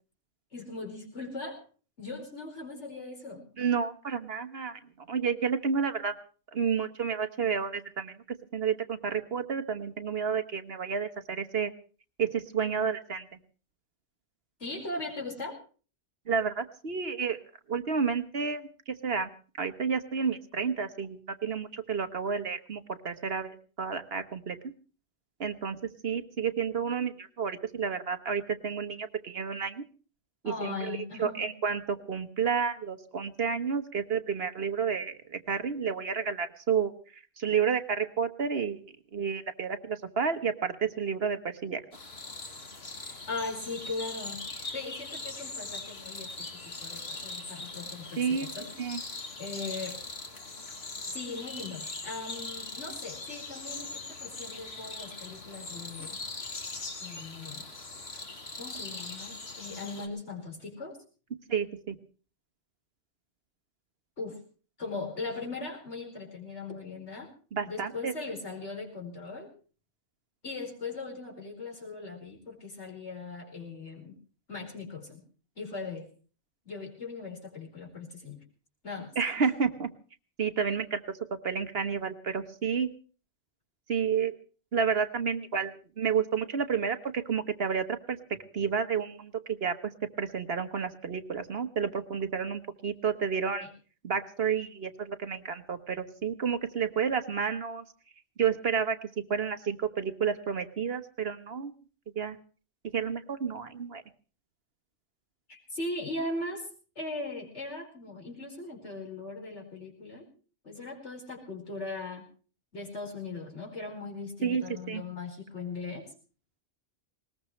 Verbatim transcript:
Es como, disculpa, yo no jamás haría eso. No, para nada, no, ya ya le tengo, la verdad, mucho miedo a H B O, desde también lo que está haciendo ahorita con Harry Potter, también tengo miedo de que me vaya a deshacer ese ese sueño adolescente. ¿Sí? ¿Todavía te gusta? La verdad, sí, eh, últimamente, ¿qué será? Ahorita ya estoy en mis treintas y no tiene mucho que lo acabo de leer como por tercera vez toda la saga completa. Entonces sí, sigue siendo uno de mis libros favoritos y la verdad, ahorita tengo un niño pequeño de un año y siempre he Ay, dicho, en cuanto cumpla los once años, que es el primer libro de, de Harry, le voy a regalar su, su libro de Harry Potter y, y la piedra filosofal y aparte su libro de Percy Jackson. ay, sí, claro. Sí, siento que es un pasaje muy específico de de Harry Potter y Percy Sí, sí, Jackson. sí. Eh, sí, muy lindo. Am, no sé, sí, también esta cuestión de todas las películas de, de- ¿cómo se llama? Eh, Animales fantásticos. Sí, sí, sí. Uf, como la primera, muy entretenida, muy linda. Después Bastante. se le salió de control. Y después la última película solo la vi porque salía eh, Max Mikkelsen. Y fue de, yo, vi- yo vine a ver esta película por este señor. Nada más. Sí, también me encantó su papel en Hannibal, pero sí, sí, la verdad también igual, me gustó mucho la primera porque como que te abría otra perspectiva de un mundo que ya pues te presentaron con las películas, ¿no? Te lo profundizaron un poquito, te dieron Sí. backstory y eso es lo que me encantó, pero sí, como que se le fue de las manos, yo esperaba que sí fueran las cinco películas prometidas, pero no, que ya dijeron mejor no, ahí muere. Sí, y además eh, era como, incluso dentro del lore de la película, pues era toda esta cultura de Estados Unidos, ¿no? Que era muy Sí, distinto sí, al mundo sí. mágico inglés.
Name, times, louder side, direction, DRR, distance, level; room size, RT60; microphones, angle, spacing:
voice 1, 0.5-1.6 2.0-3.5 14.6-15.6 30.4-31.5 43.3-44.4 44.7-48.7 49.4-50.0 51.1-56.2 57.0-57.7 58.6-61.0 64.2-64.4 64.8-67.3 67.6-69.5 70.4-74.2 74.5-75.2 75.6-76.1 76.7-78.4 78.8-79.5 93.6-93.7 105.5-106.7 107.0-110.3 110.6-112.2 112.7-116.0, left 3 dB, 85° left, 0 dB, 5.2 m, -39 dB
voice 2, 3.6-4.8 5.1-6.1 6.5-8.2 8.5-11.7 12.2-13.2 16.3-17.4 17.7-19.3 19.6-24.6 25.4-25.8 26.0-29.8 30.4-36.9 37.4-38.8 39.1-41.8 48.2-48.5 48.8-49.0 61.5-61.9 67.5-68.1 79.2-79.9 80.4-81.0 81.4-82.9 83.9-84.3 84.7-88.2 88.5-89.7 90.2-93.7 94.0-97.8 98.4-99.0 99.3-101.7 102.1-102.4 102.9-104.0 114.4-115.0, right 6 dB, 60° right, 9 dB, 1.4 m, -30 dB
sound 1, 41.9-60.1, left 3 dB, 65° left, 2.2 m, -41 dB
20.5 x 19.5 x 3.2 m, 0.39 s
omnidirectional pair, 1.1 m